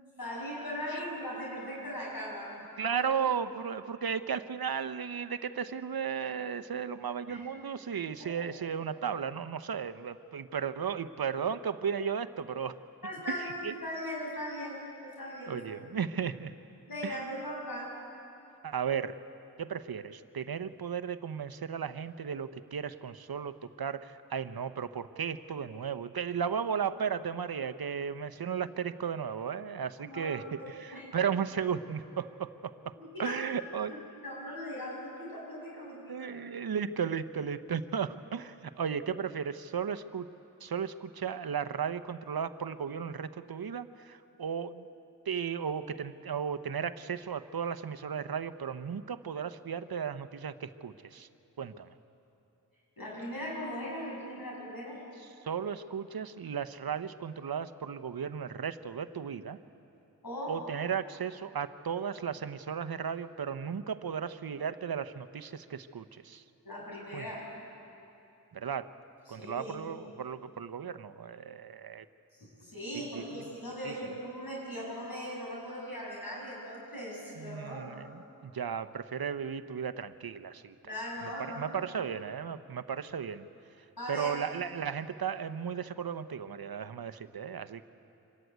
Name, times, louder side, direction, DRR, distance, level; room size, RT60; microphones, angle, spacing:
voice 1, 0.2-2.5 2.9-3.0 7.3-7.4 8.2-8.5 13.0-15.6 16.9-18.0 30.0-31.1 33.0-33.4 33.9-36.3 53.0-55.0 60.2-60.6 66.6-67.5 69.3-69.7 72.4-78.0 80.8-81.9 84.0-84.3, equal, 65° left, -4 dB, 6.4 m, -39 dB
voice 2, 2.8-12.8 13.3-13.7 15.5-16.5 17.0-17.2 18.6-19.2 19.6-32.7 33.2-33.9 36.1-40.3 40.6-44.9 45.3-51.3 51.6-51.9 55.4-59.6 60.5-66.4 67.1-67.3 68.5-68.9 69.3-72.0 72.9-73.2 73.8-74.1 77.4-80.9 81.6-83.5 84.1-87.8, right 7 dB, 70° right, 11 dB, 0.8 m, -35 dB
25.0 x 14.5 x 9.4 m, 2.9 s
wide cardioid pair, 60°, 38 cm